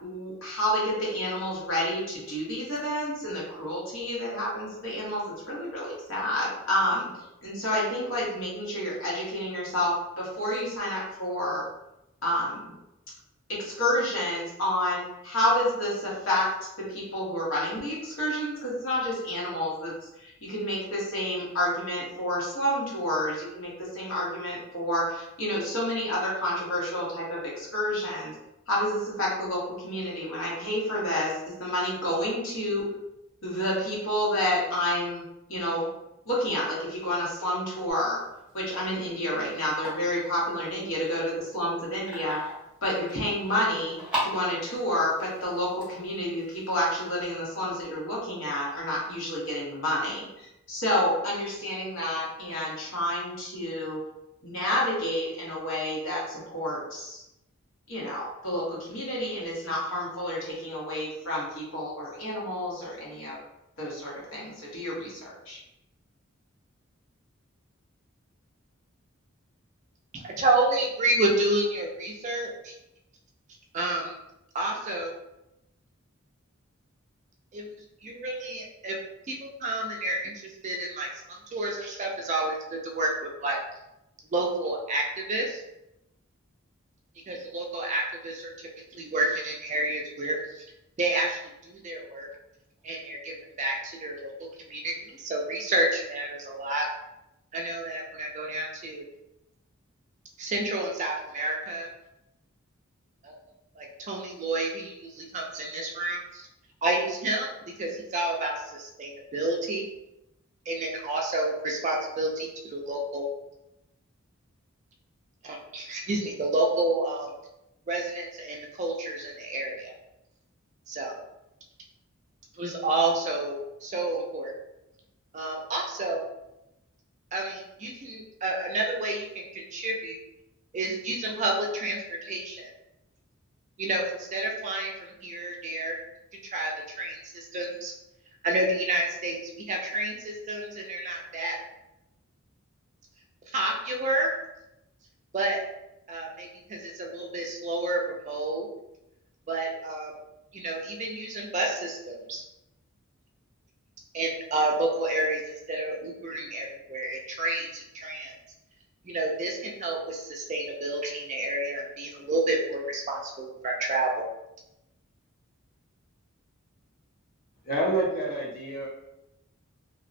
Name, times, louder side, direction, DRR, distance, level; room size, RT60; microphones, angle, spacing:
voice 1, 0.0-7.1 7.4-11.7 12.2-12.7 13.5-28.3 28.7-32.9 33.4-35.2 35.5-35.9 36.2-38.2 38.5-42.5 42.8-54.1 54.4-57.2 57.9-63.4 63.8-65.6, left 1 dB, 70° left, -5 dB, 1.0 m, -29 dB
sound 1, 37.9-47.3, equal, 5° right, 0.7 m, -40 dB
voice 2, 70.2-72.7 73.7-74.1 74.5-75.1 77.5-77.7 78.0-79.0 79.3-81.2 81.5-83.6 84.3-85.6 87.3-88.5 88.9-90.6 91.0-92.3 92.8-94.3 94.7-96.9 97.5-99.0 100.4-101.9 103.2-103.4 103.8-106.4 106.8-107.5 107.8-109.8 110.7-113.3 115.4-117.3 117.9-119.9 120.9-121.1 122.5-124.5 125.3-126.2 127.3-130.2 130.7-132.7 133.8-136.0 136.3-137.9 138.4-141.6 143.5-144.3 145.3-145.6 146.1-148.7 149.5-150.1 150.5-152.4 154.1-158.3 159.1-164.2, right 2 dB, 35° right, 0 dB, 0.4 m, -30 dB
voice 3, 167.6-168.9, right 1 dB, 45° left, -3 dB, 0.7 m, -27 dB
2.7 x 2.0 x 2.5 m, 0.88 s
head